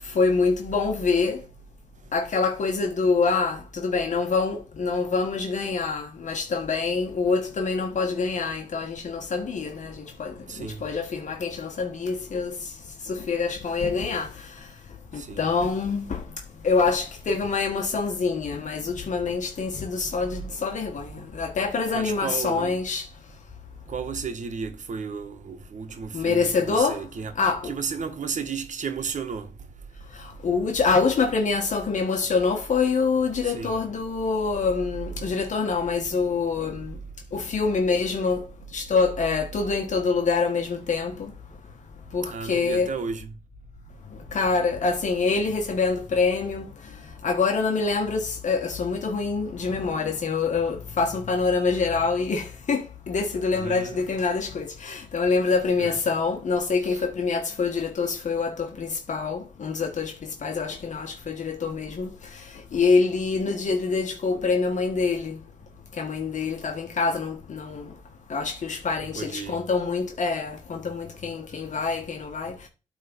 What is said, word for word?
foi muito bom ver aquela coisa do, ah, tudo bem, não, vão, não vamos ganhar, mas também o outro também não pode ganhar, então a gente não sabia, né? A gente pode, a gente pode afirmar que a gente não sabia se, se Sofia Gascon ia ganhar. Então, sim, eu acho que teve uma emoçãozinha, mas ultimamente tem sido só, de, só vergonha. Até para as animações... Qual você diria que foi o, o último filme? Merecedor? Que você, que, ah, que você, não, que você disse que te emocionou. O, a última premiação que me emocionou foi o diretor, sim, do... O diretor não, mas o, o filme mesmo, estou, é, Tudo em Todo Lugar ao Mesmo Tempo. Porque... Ah, até hoje. Cara, assim, ele recebendo prêmio. Agora eu não me lembro, eu sou muito ruim de memória, assim, eu, eu faço um panorama geral e, e decido lembrar de determinadas coisas. Então eu lembro da premiação, não sei quem foi premiado, se foi o diretor, se foi o ator principal, um dos atores principais, eu acho que não, acho que foi o diretor mesmo. E ele, no dia, ele dedicou o prêmio à mãe dele, que a mãe dele estava em casa, não, não, eu acho que os parentes, eles contam muito, é, contam muito quem, quem vai e quem não vai.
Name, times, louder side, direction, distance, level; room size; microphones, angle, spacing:
voice 1, 0.0-1.4 2.1-12.7 13.0-14.7 15.1-16.3 16.6-23.1 26.1-27.1 27.3-27.7 30.1-37.0 37.3-38.5 38.7-41.3 42.1-42.9 44.3-65.4 65.9-67.9 68.3-72.7, left 4 dB, 65° left, 1.3 m, -26 dB
voice 2, 10.5-10.8 15.2-15.4 21.9-22.7 23.9-27.3 27.7-29.5 33.4-33.8 42.3-43.3 53.5-54.0 55.8-55.9 56.8-57.0 69.1-69.6, right 5 dB, 70° right, 1.6 m, -33 dB
8.6 x 3.7 x 5.3 m
cardioid pair, 80°, 13 cm